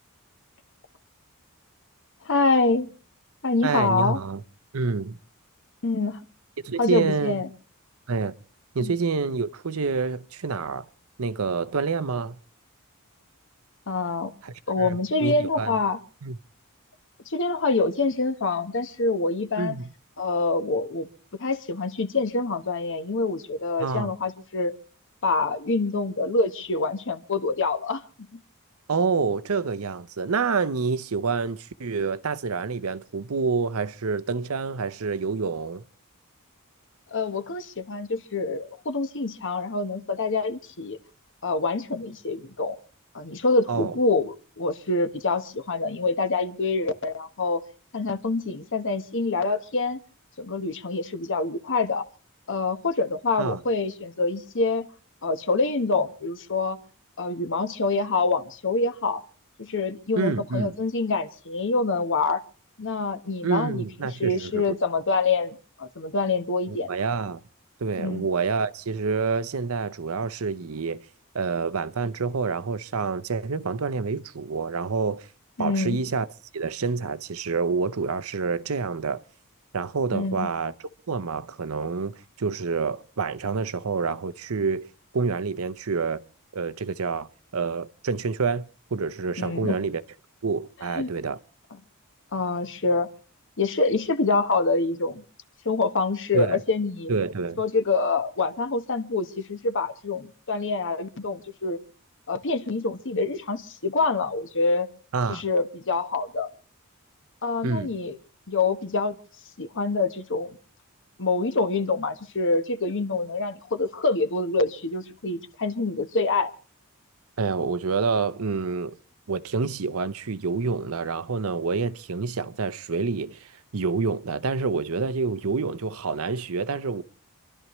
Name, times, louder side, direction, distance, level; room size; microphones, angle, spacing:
voice 1, 2.2-2.9 3.4-4.2 5.8-6.2 6.8-7.5 8.8-8.9 13.9-14.3 14.7-16.0 17.3-19.8 20.2-21.1 21.4-24.7 25.2-28.0 28.3-28.4 37.1-41.0 41.4-42.8 43.1-47.6 47.9-50.0 50.4-52.0 52.5-54.9 55.2-56.8 57.2-59.2 59.6-62.4 62.8-63.8 64.2-66.9 68.0-68.3 75.6-76.0 80.1-80.5 89.4-89.8 91.0-91.1 92.3-93.1 93.6-95.2 95.6-97.1 97.6-101.8 102.3-104.9 105.3-106.5 107.4-108.2 108.5-109.1 109.6-110.5 111.2-116.5, left 3 dB, 60° left, 1.1 m, -26 dB
voice 2, 3.6-4.4 4.7-5.2 6.6-7.4 8.1-8.4 8.7-10.9 11.2-12.4 14.4-15.8 16.2-16.4 19.6-19.9 23.8-24.1 28.9-35.8 43.7-44.0 53.4-53.6 60.2-60.8 63.4-64.6 66.7-67.4 67.8-71.0 71.3-75.3 75.6-76.3 76.5-79.2 79.7-84.9 85.1-86.2 86.5-90.0 90.4-91.4 96.3-96.6 97.1-97.6 105.1-105.4 107.6-107.9 117.4-118.9 119.3-127.0, right 4 dB, 70° right, 0.7 m, -27 dB
27.5 x 12.0 x 3.1 m
head